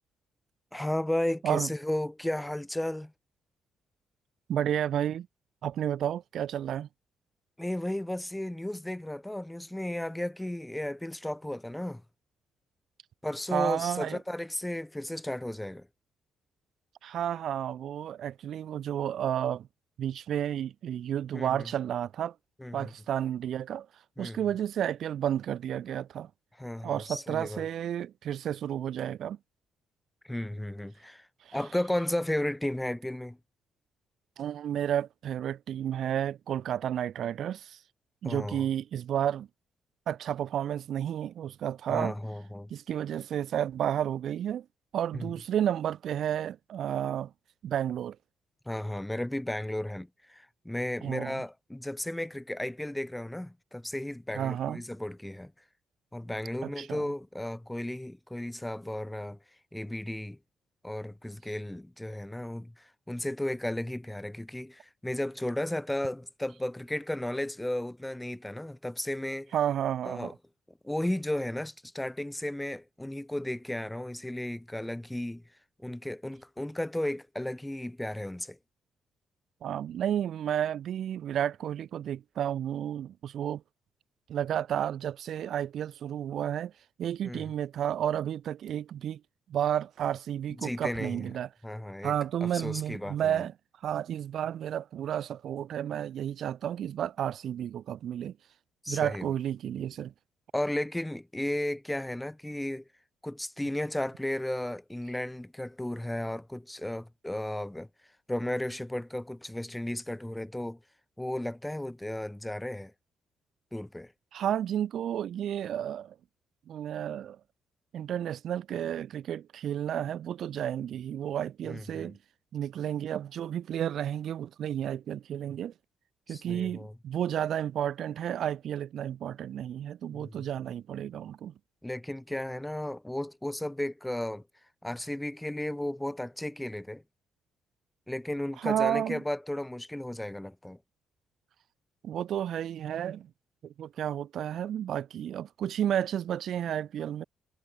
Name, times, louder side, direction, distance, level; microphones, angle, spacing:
voice 1, 0.7-3.1 7.6-12.0 13.2-15.9 21.3-21.7 22.6-22.9 24.2-24.4 26.6-27.7 30.2-31.3 31.5-33.4 38.2-38.7 41.9-42.7 45.1-45.3 48.6-55.5 56.1-59.4 59.7-60.4 60.8-69.5 70.1-70.3 70.8-75.4 75.8-78.6 87.2-87.5 90.6-91.2 91.6-93.4 98.8-99.3 100.5-102.8 103.2-107.9 108.3-110.8 111.2-112.9 113.7-114.1 121.6-122.1 126.3-126.9 130.1-130.5 131.8-134.4 134.8-137.0 138.1-140.8, left 1 dB, 5° left, 6.6 m, -34 dB
voice 2, 4.5-5.3 5.6-6.9 13.5-14.2 17.0-19.7 20.0-22.3 22.7-23.9 24.2-26.3 26.8-29.4 31.4-31.6 34.4-37.8 38.2-39.5 40.1-42.1 42.7-44.6 44.9-47.3 47.6-48.2 51.0-51.4 54.3-54.8 56.6-57.1 69.5-70.3 79.6-83.6 84.3-86.7 87.0-89.2 89.5-91.5 92.0-93.5 93.8-98.4 98.9-100.1 114.3-116.1 116.7-117.4 117.9-122.2 122.5-125.7 126.3-131.5 138.6-139.2 142.0-143.3 143.6-147.2, right 10 dB, 70° right, 4.6 m, -31 dB
cardioid pair, 90°, 0 cm